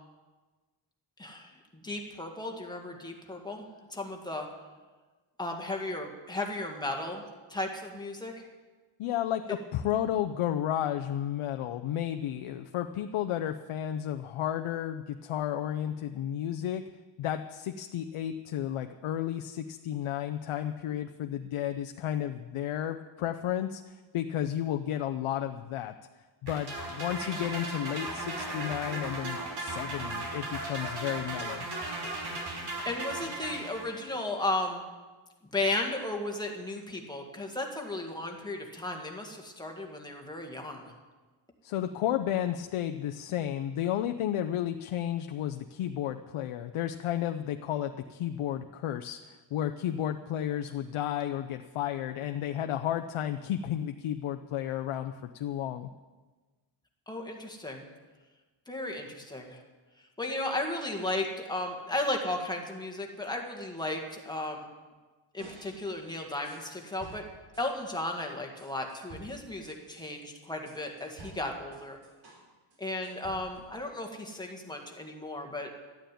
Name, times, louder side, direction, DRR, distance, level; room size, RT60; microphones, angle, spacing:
voice 1, 1.2-4.5 5.4-7.2 7.5-8.5 32.7-34.8 35.5-40.9 57.1-57.8 58.7-59.6 60.2-64.7 65.3-67.2 67.6-72.0 72.8-75.7, left 2 dB, 10° left, 1 dB, 1.9 m, -35 dB
voice 2, 9.0-16.8 17.2-26.0 26.4-31.7 41.6-55.9, left 11 dB, 85° left, 6 dB, 0.7 m, -32 dB
sound 1, 26.5-34.2, right 2 dB, 50° right, 3.3 m, -37 dB
sound 2, 65.4-68.0 68.6-72.5 72.7-73.7, right 3 dB, 70° right, 3.8 m, -51 dB
13.0 x 9.2 x 9.1 m, 1.3 s
wide cardioid pair, 150°, 49 cm